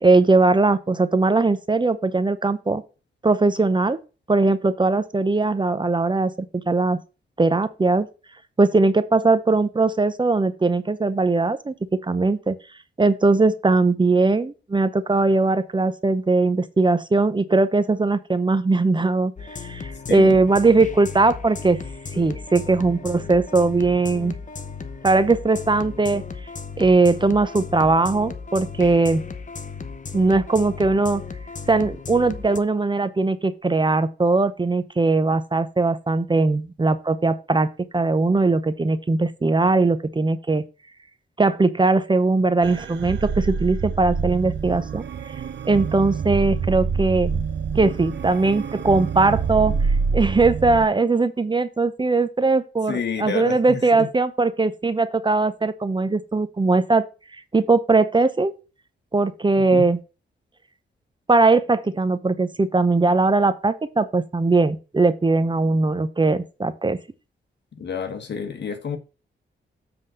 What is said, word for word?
eh, llevarlas, o sea, tomarlas en serio, pues ya en el campo profesional, por ejemplo, todas las teorías la- a la hora de hacer pues, ya las terapias, pues tienen que pasar por un proceso donde tienen que ser validadas científicamente. Entonces también me ha tocado llevar clases de investigación y creo que esas son las que más me han dado eh, Sí. más dificultad porque sí, sé que es un proceso bien, la verdad que estresante, eh, toma su trabajo porque no es como que uno, o sea, uno de alguna manera tiene que crear todo, tiene que basarse bastante en la propia práctica de uno y lo que tiene que investigar y lo que tiene que, que aplicar según, ¿verdad?, el instrumento que se utilice para hacer la investigación. Entonces creo que, que sí, también te comparto esa, ese sentimiento así de estrés por Sí, la hacer una verdad es que sí. investigación porque sí me ha tocado hacer como ese, estu- como esa tipo pretesis Ujú. porque para ir practicando, porque sí, también ya a la hora de la práctica, pues también le piden a uno lo que es la tesis. Claro, sí. Y es como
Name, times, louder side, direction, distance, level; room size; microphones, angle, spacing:
voice 1, 0.0-2.8 3.2-4.0 4.3-6.3 6.7-7.0 7.4-8.1 8.6-11.7 12.0-12.6 13.0-21.8 22.1-24.3 25.0-26.2 26.8-29.2 30.1-31.2 31.7-40.6 41.4-45.0 45.7-47.3 47.7-57.0 57.5-58.5 59.1-60.0 61.3-67.0, right 3 dB, 25° right, 0.7 m, -20 dB
sound 1, 19.4-32.6, left 5 dB, 40° left, 0.9 m, -35 dB
voice 2, 20.1-20.4 52.9-54.1 59.7-59.9 67.7-69.0, left 6 dB, 60° left, 1.4 m, -29 dB
sound 2, 42.6-50.9, right 5 dB, 65° right, 0.9 m, -26 dB
7.6 x 3.9 x 6.5 m
cardioid pair, 85°, 20 cm